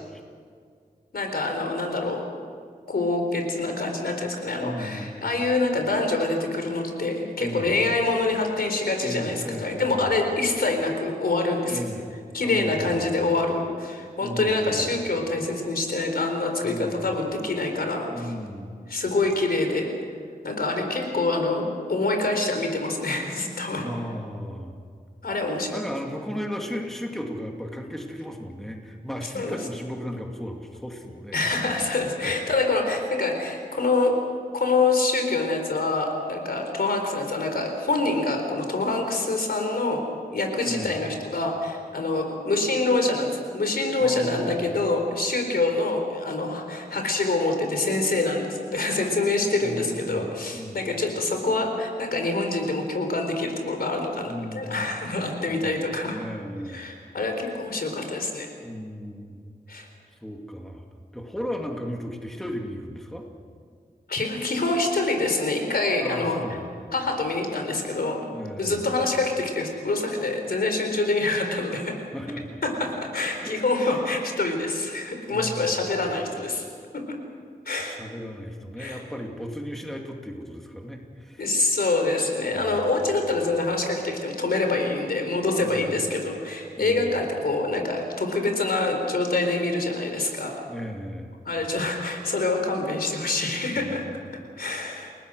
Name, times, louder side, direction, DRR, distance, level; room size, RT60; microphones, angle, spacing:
voice 1, 1.1-2.2 2.9-11.8 12.3-18.3 18.9-19.9 20.4-23.9 25.2-25.8 29.3-29.6 31.3-34.2 34.5-40.0 40.3-56.2 56.7-58.5 59.7-59.9 64.1-66.4 66.9-68.2 68.6-71.9 72.6-76.6 77.1-77.2 77.7-78.0 78.8-79.0 81.4-90.5 91.4-94.0 94.3-95.1, left 2 dB, 75° left, 4 dB, 4.3 m, -26 dB
voice 2, 4.6-5.3 7.4-7.7 9.0-10.1 11.7-12.1 12.4-13.1 14.2-14.8 16.6-17.1 18.1-18.8 23.8-24.7 25.7-31.5 40.6-41.0 44.0-44.7 49.6-50.8 54.2-55.2 55.5-55.8 56.1-56.9 58.6-59.5 60.2-60.8 61.1-63.3 66.0-66.7 68.3-68.8 72.1-72.6 73.3-73.6 75.3-75.8 77.8-81.6 82.5-82.9 85.6-85.9 86.8-87.2 90.7-91.3 93.7-94.1, equal, ahead, 1 dB, 2.4 m, -35 dB
29.5 x 19.0 x 6.4 m, 2.1 s
wide cardioid pair, 110°, 16 cm